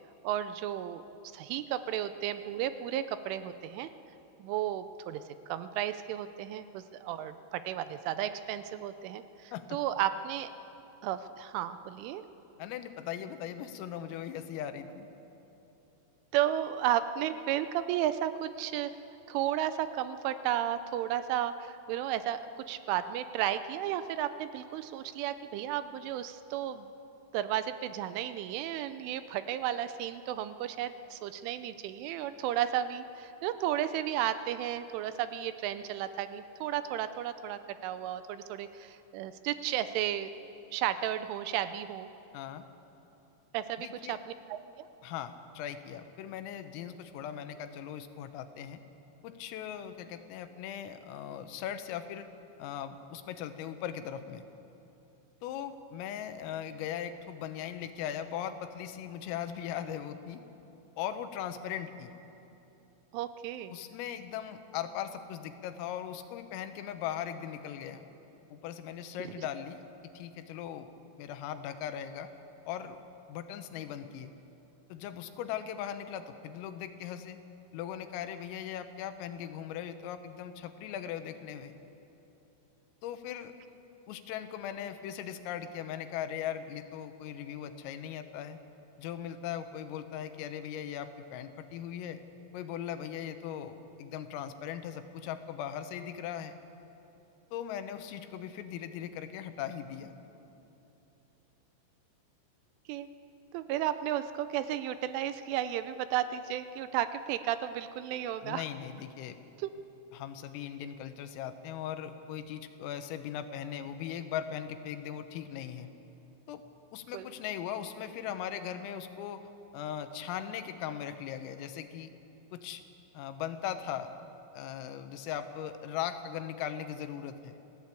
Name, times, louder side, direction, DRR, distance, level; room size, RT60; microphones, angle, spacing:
voice 1, 0.2-1.0 1.3-3.9 4.4-5.2 5.5-10.5 11.0-12.3 16.3-18.9 19.3-26.9 27.3-40.3 40.7-42.1 43.5-44.9 63.1-63.7 102.9-103.1 103.5-108.6 109.6-109.7 117.1-117.3, right 11 dB, 80° right, 11 dB, 3.0 m, -33 dB
voice 2, 12.6-15.1 42.3-42.6 43.8-44.2 45.0-48.8 49.2-52.3 52.6-54.4 55.4-60.4 61.0-62.1 63.7-68.1 68.5-69.9 70.2-70.9 71.2-72.3 72.7-73.0 73.3-74.3 74.9-77.4 77.7-81.7 83.0-83.5 84.1-88.6 89.0-92.2 92.5-96.5 97.5-100.1 108.4-109.4 110.1-115.9 116.5-116.6 116.9-119.5 119.7-122.1 122.5-122.8 123.1-124.1 124.5-127.6, left 9 dB, 85° left, 9 dB, 3.8 m, -39 dB
29.5 x 16.0 x 8.4 m, 3.0 s
omnidirectional pair, 5.8 m